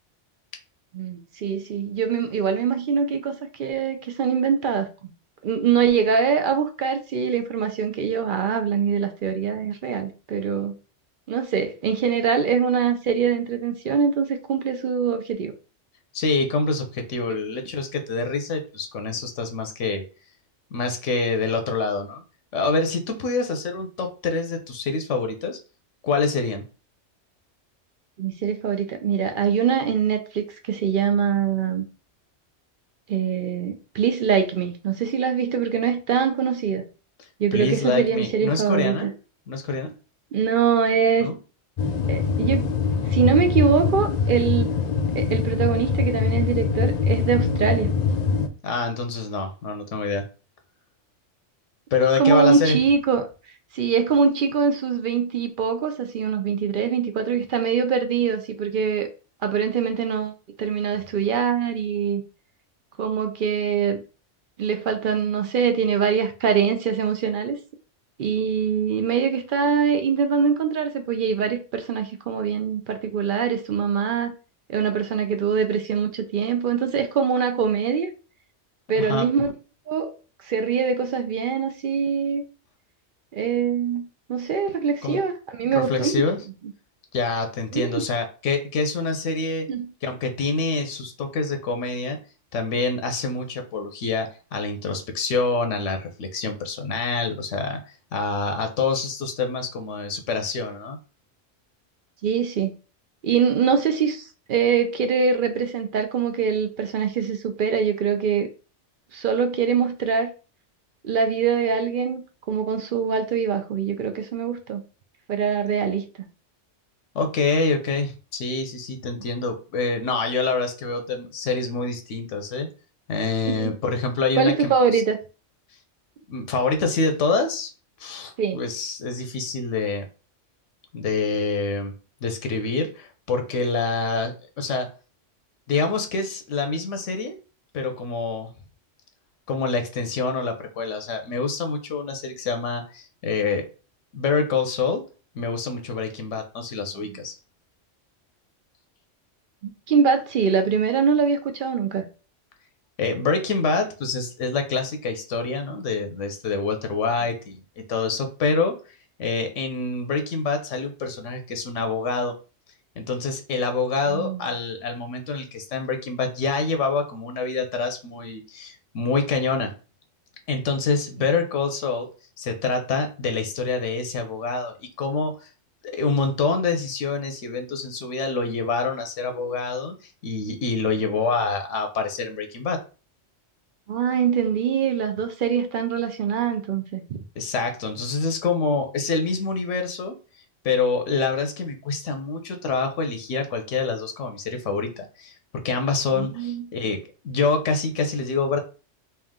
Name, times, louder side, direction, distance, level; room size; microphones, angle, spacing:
voice 1, 0.9-4.9 5.4-10.7 11.3-15.5 28.2-31.8 33.1-36.8 37.4-39.1 40.3-41.3 42.1-42.7 43.1-44.7 45.1-47.9 52.2-53.3 53.7-59.1 59.4-60.3 60.6-62.2 63.0-64.0 64.6-67.6 68.2-74.3 74.7-78.1 78.9-79.5 79.9-80.1 80.4-82.4 83.3-84.0 84.3-86.2 87.7-88.0 89.7-89.8 102.2-102.7 103.2-108.5 109.1-110.3 111.0-112.2 112.5-114.8 115.3-116.0 123.5-123.7 124.4-125.2 128.4-128.6 147.0-147.2 149.6-152.0 164.1-164.4 183.9-187.0 196.2-196.6, right 6 dB, 60° right, 0.6 m, -23 dB
voice 2, 16.1-20.0 20.7-22.2 22.5-25.6 26.0-26.6 37.5-39.1 39.5-39.9 41.2-41.4 48.6-50.2 51.9-52.8 79.0-79.3 85.0-85.2 85.7-86.4 87.1-89.7 90.0-92.2 92.5-97.8 98.1-101.0 117.1-122.7 123.1-125.0 126.3-127.7 128.0-130.1 130.9-131.9 132.2-134.9 135.7-137.3 137.7-138.5 139.5-143.7 144.1-145.0 145.4-147.3 153.0-157.6 157.9-158.8 159.2-162.3 163.0-169.7 170.5-172.1 172.4-175.3 175.8-179.9 180.2-182.8 187.4-190.1 190.6-198.6, left 4 dB, 85° left, 1.0 m, -26 dB
sound 1, 41.8-48.5, left 5 dB, 65° left, 0.4 m, -23 dB
3.4 x 2.8 x 3.6 m
omnidirectional pair, 1.2 m